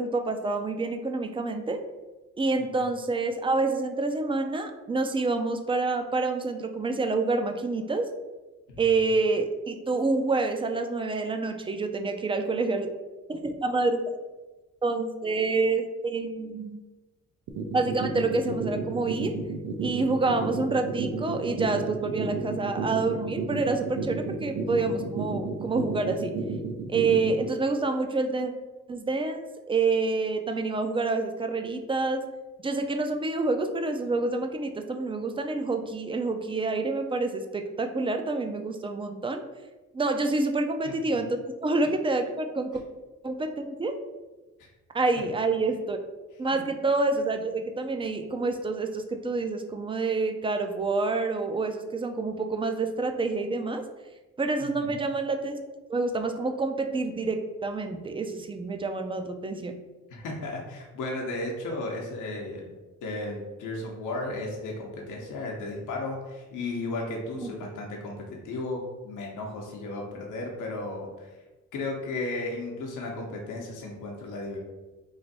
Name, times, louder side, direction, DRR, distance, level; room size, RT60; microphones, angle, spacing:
voice 1, 0.0-1.8 2.4-8.1 8.8-12.9 13.3-14.0 14.8-16.8 17.7-19.4 19.8-26.3 26.9-28.5 28.9-32.2 32.6-39.4 39.9-42.8 43.2-44.0 44.9-46.0 46.4-53.8 54.4-55.6 55.9-59.7 67.4-67.5, right 3 dB, 20° right, 6 dB, 0.3 m, -27 dB
sound 1, 17.5-27.5, right 5 dB, 90° right, 0.6 m, -32 dB
voice 2, 40.8-41.2 44.6-44.7 46.5-46.7 54.6-55.0 60.1-62.8 63.0-71.3 71.7-74.6, left 2 dB, 80° left, -1 dB, 0.8 m, -35 dB
3.2 x 2.5 x 4.0 m, 1.1 s
cardioid pair, 90°, 30 cm